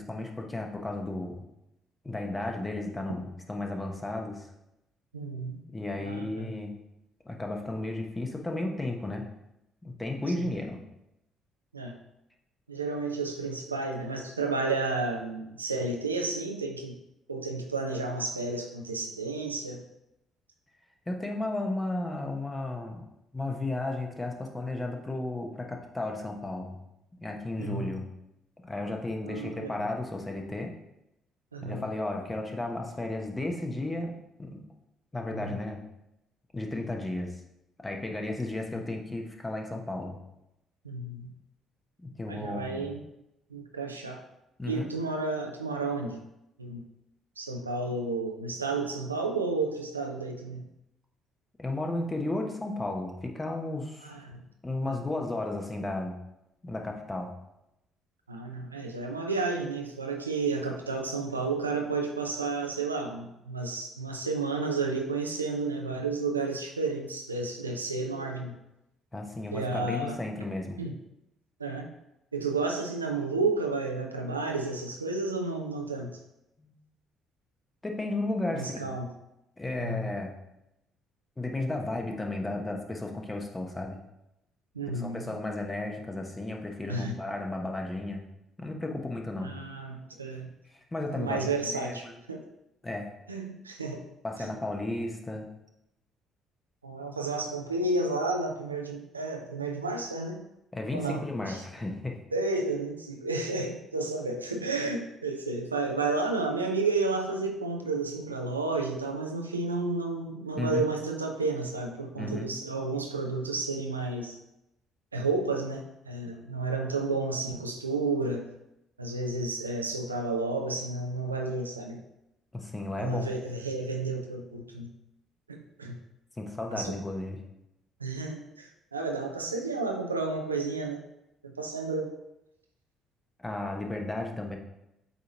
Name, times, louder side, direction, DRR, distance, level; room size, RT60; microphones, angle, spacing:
voice 1, 0.0-1.4 2.0-4.5 5.7-6.8 7.2-9.3 9.8-10.8 21.1-23.0 23.3-26.8 27.2-28.1 28.6-30.7 31.6-34.6 35.1-35.8 36.5-37.4 37.8-40.2 42.0-42.9 44.6-44.9 51.6-54.2 54.6-56.2 56.6-57.3 69.1-70.8 76.6-76.8 77.8-78.9 79.6-80.4 81.4-84.0 84.9-88.2 88.6-89.5 90.7-92.2 92.8-93.1 94.2-95.5 100.7-102.2 110.5-110.9 112.2-112.5 122.5-123.3 126.4-127.4 133.4-134.6, left 2 dB, 20° left, 2 dB, 1.1 m, -34 dB
voice 2, 5.1-5.6 6.0-6.5 10.4-10.5 11.7-11.9 12.7-17.0 17.3-19.8 27.6-27.9 29.2-29.7 31.5-31.8 35.3-35.6 40.8-41.3 42.3-43.0 43.5-44.2 44.7-46.2 46.6-46.8 47.4-50.6 54.0-54.4 54.9-55.0 58.3-68.6 69.5-70.2 70.8-70.9 71.6-71.9 72.3-76.2 78.5-79.1 79.8-80.1 84.7-85.3 86.9-87.2 89.4-90.5 91.1-92.4 93.3-94.0 94.4-94.5 96.8-100.4 100.9-101.6 102.3-114.4 115.1-118.4 119.0-122.0 123.0-124.9 125.5-126.0 126.7-126.9 128.0-131.0 131.4-132.1, right 3 dB, 90° right, 2 dB, 0.5 m, -32 dB
8.1 x 3.1 x 3.9 m, 0.86 s
figure-of-eight pair, 45°, 0 cm